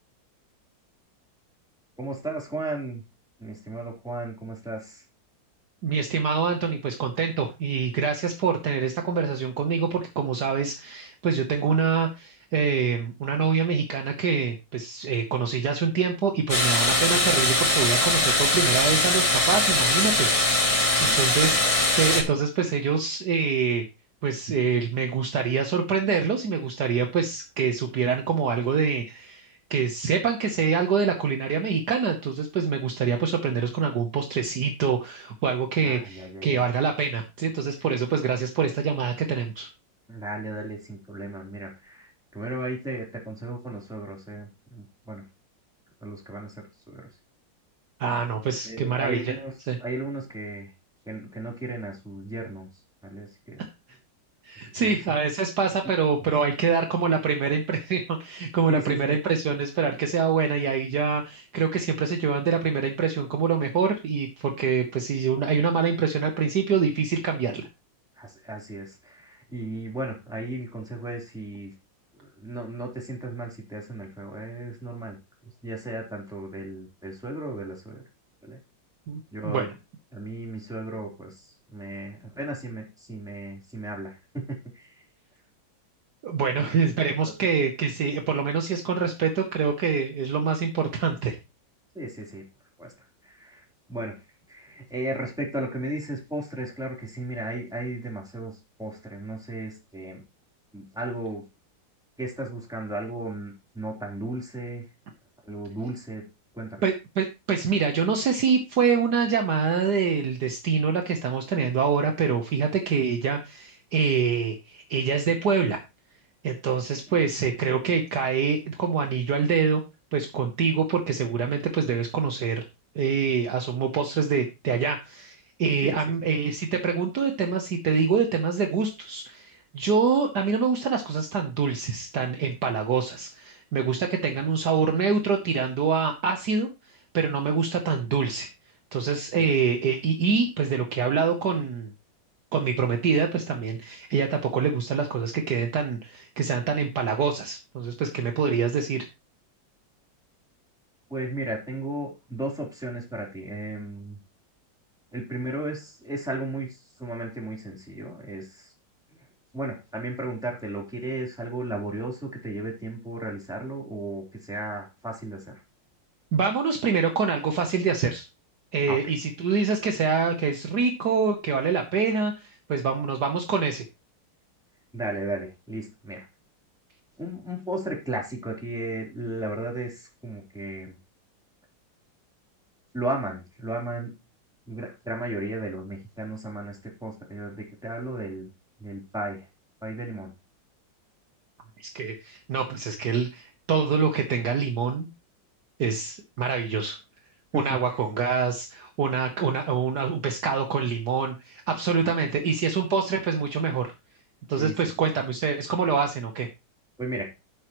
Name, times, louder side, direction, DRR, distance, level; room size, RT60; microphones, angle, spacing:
voice 1, 2.0-3.0 3.4-5.0 20.9-21.6 35.8-36.6 40.1-45.2 46.0-47.1 48.6-49.5 49.8-50.7 51.1-52.7 53.0-53.6 54.8-55.2 58.7-59.2 68.2-71.7 72.2-75.2 75.6-78.0 78.4-78.6 79.3-79.7 80.1-84.9 86.6-86.7 87.3-87.4 91.9-92.4 92.8-92.9 93.2-94.2 94.5-100.2 100.7-101.4 102.2-104.9 105.4-106.2 106.5-106.8 125.8-125.9 139.4-139.5 151.1-154.2 155.1-158.7 159.5-165.6 168.9-169.0 174.9-176.3 177.2-181.0 182.9-184.1 184.7-188.5 188.8-189.5 189.8-190.3 197.5-197.8 202.4-202.5 204.6-204.8 207.0-207.2, right 2 dB, ahead, -2 dB, 3.6 m, -35 dB
voice 2, 5.8-23.8 24.2-39.7 48.0-49.4 49.7-49.8 54.4-67.7 79.1-79.7 86.2-91.4 106.8-115.8 116.4-119.8 120.1-122.6 122.9-136.7 137.1-138.5 138.9-141.9 142.5-149.1 166.3-168.2 168.7-173.8 191.8-195.1 195.8-197.0 197.5-203.9 204.5-206.5, right 6 dB, 60° right, 5 dB, 1.5 m, -25 dB
sound 1, 16.5-22.2, left 2 dB, 20° left, 1.6 m, -21 dB
11.5 x 8.2 x 3.0 m, 0.25 s
omnidirectional pair, 2.1 m